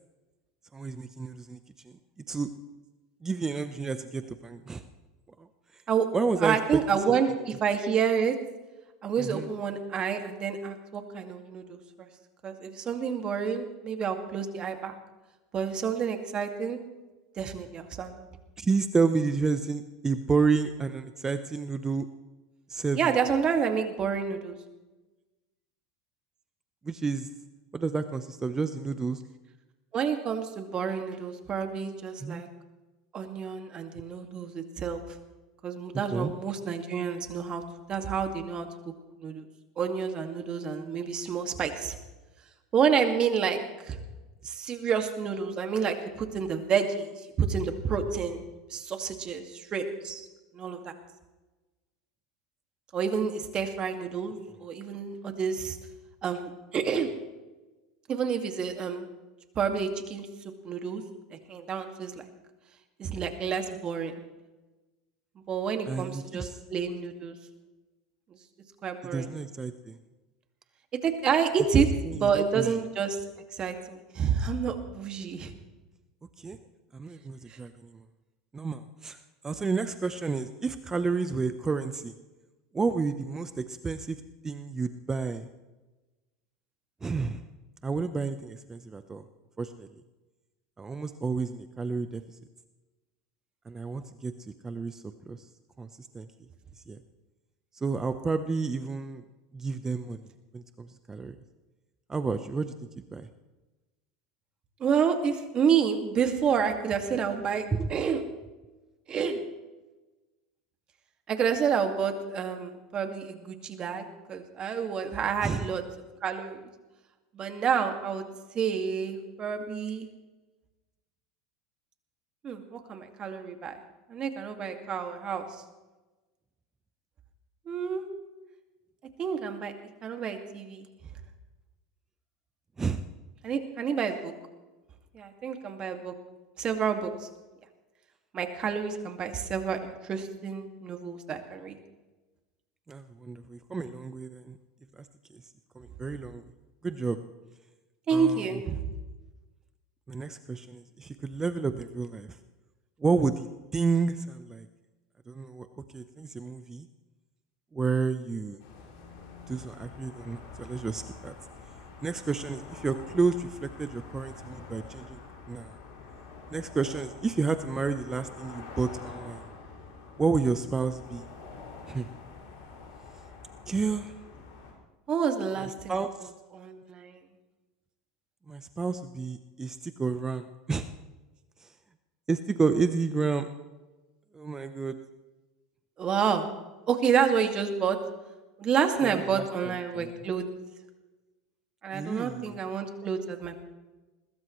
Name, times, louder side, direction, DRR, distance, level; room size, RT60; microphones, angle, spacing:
voice 1, 0.7-1.6 1.8-2.0 2.3-2.5 3.2-4.8 5.4-5.5 6.1-6.6 7.1-7.2 9.2-9.5 18.6-22.1 22.7-23.1 26.8-27.3 27.7-29.2 32.2-32.4 36.1-36.3 65.9-66.6 69.1-70.0 72.1-72.8 76.4-76.6 76.9-78.0 78.5-79.2 79.4-82.1 82.7-84.2 84.4-85.5 87.0-87.4 87.8-89.2 89.6-89.9 90.8-92.4 93.7-94.3 94.6-95.4 95.8-96.3 96.9-97.0 97.7-99.2 99.5-100.3 100.5-101.3 102.1-102.7 103.1-103.3 107.7-107.9 115.4-115.7 132.8-133.0 142.9-144.6 145.0-145.1 145.3-145.4 145.7-146.4 146.8-147.2 148.1-148.6 150.1-152.4 153.0-153.5 153.7-154.7 155.3-155.7 155.9-156.9 157.7-158.6 159.5-161.3 162.0-165.2 165.5-165.8 166.5-169.5 170.2-171.2 171.9-172.1 173.7-174.1 175.6-176.3 178.5-180.9 181.6-181.7 182.3-183.5 184.3-185.0 189.0-190.1 191.9-192.6, right 4 dB, 20° right, 9 dB, 0.9 m, -30 dB
voice 2, 6.4-8.4 9.0-12.1 12.4-15.0 15.5-16.8 17.4-18.3 23.0-24.6 29.9-32.5 33.1-35.0 35.6-37.6 37.9-38.7 39.2-39.5 39.8-42.0 42.7-44.0 44.4-48.4 48.7-50.3 50.5-50.9 52.9-55.8 56.2-57.1 58.1-59.1 59.6-61.0 61.3-62.2 63.0-64.1 65.5-67.4 68.8-69.3 70.9-73.2 73.5-75.5 77.5-77.6 104.8-107.6 107.9-108.2 109.1-109.4 111.3-115.8 116.2-116.6 117.3-118.2 118.5-120.1 122.4-123.8 124.1-125.5 127.7-128.1 129.2-129.7 130.0-130.8 133.4-134.3 135.1-136.1 136.6-137.3 138.3-141.8 148.1-148.9 175.1-176.0 176.5-177.2 186.0-186.5 186.9-188.0 188.6-190.5 191.8-193.6, right 6 dB, 35° right, 5 dB, 2.2 m, -29 dB
sound 1, 158.6-174.7, left 4 dB, 70° left, 6.1 m, -46 dB
21.5 x 21.0 x 3.3 m, 1.1 s
hypercardioid pair, 100°, 3 cm